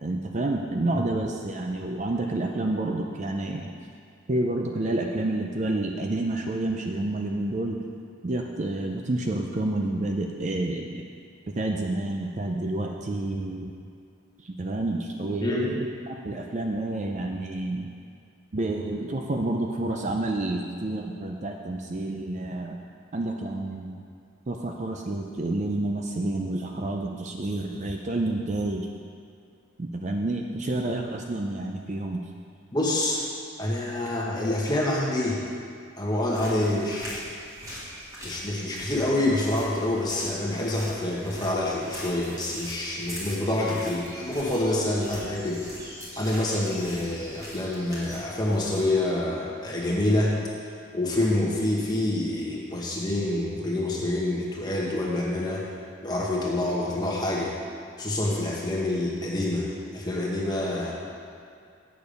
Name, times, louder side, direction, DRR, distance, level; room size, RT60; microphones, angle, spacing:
voice 1, 0.0-3.7 4.3-7.8 8.2-11.1 11.6-13.7 14.4-17.9 18.5-22.8 23.1-24.0 24.5-28.9 29.8-32.2, right 2 dB, 35° right, 2 dB, 0.5 m, -29 dB
voice 2, 32.7-33.2 33.6-35.4 36.0-37.2 38.2-45.6 46.2-50.4 50.9-55.7 56.0-57.5 58.0-59.7 59.9-60.9, left 1 dB, 20° left, -4 dB, 1.3 m, -27 dB
sound 1, 36.3-49.0, equal, 15° right, 1.5 m, -42 dB
8.5 x 7.0 x 5.2 m, 2.3 s
head